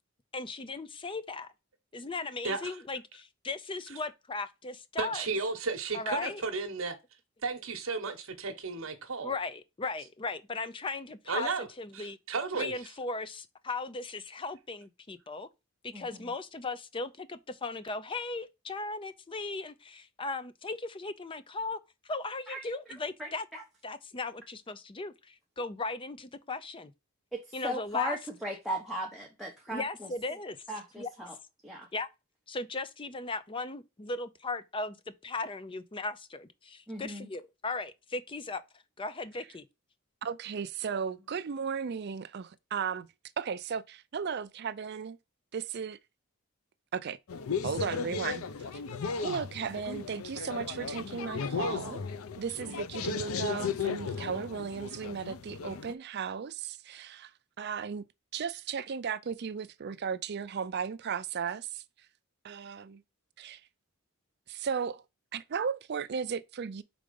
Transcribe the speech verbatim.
And she didn't say that. Isn't that amazing? Yeah. Like, this is what practice does. But she also, she could right? have put in there, thank you so much for taking my call. Right, right, right. But I'm trying to positively totally. reinforce how this is helping people, because mm-hmm. most of us still pick up the phone and go, hey, John, it's Lee. And um, thank you for taking my call. How are you doing? Like, that, that's not what you're supposed to do. Go right into the question. It's you know, so the hard last... to break that habit, but practice, yes, it is. Practice yes. helps. Yeah. Yeah. So just even that one little part of the pattern you've mastered. Mm-hmm. Good for you. All right. Vicky's up. Go ahead, Vicky. Okay. So good morning. Oh, um, okay. So hello, Kevin. This is, okay. Hold on. Rewind. Hello, Kevin. Thank you so much for taking my call. This is Vicky DeLuca from Keller Williams. We met at the open house. I'm just checking back with you with regard to your home buying process. Um, so how important is it for you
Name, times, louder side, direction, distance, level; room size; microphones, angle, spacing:
voice 1, 0.3-1.5 1.9-5.3 5.9-6.4 9.2-12.2 12.6-15.5 15.8-23.5 23.8-26.9 27.5-28.2 29.7-30.6 31.0-31.1 31.9-32.1 32.5-35.0 35.2-38.6 39.0-39.7, left 3 dB, 25° left, 0.5 m, -37 dB
voice 2, 5.0-6.9 7.4-9.3 11.3-11.7 12.0-12.7, right 4 dB, 70° right, 1.0 m, -33 dB
voice 3, 15.9-16.3 22.5-22.6 23.2-23.6 27.3-30.1 30.7-31.3 31.6-31.9 36.9-37.3, left 1 dB, ahead, 0.9 m, -37 dB
voice 4, 40.2-43.1 43.4-45.2 45.5-46.0 46.9-47.2 47.6-48.4 48.7-48.8 49.2-52.0 52.4-57.3 57.6-58.0 58.3-61.8 62.4-63.0 63.4-63.6 64.5-65.0 65.3-66.8, right 6 dB, 50° right, 0.4 m, -35 dB
sound 1, 47.3-55.9, left 5 dB, 80° left, 0.5 m, -35 dB
5.1 x 3.8 x 5.1 m
head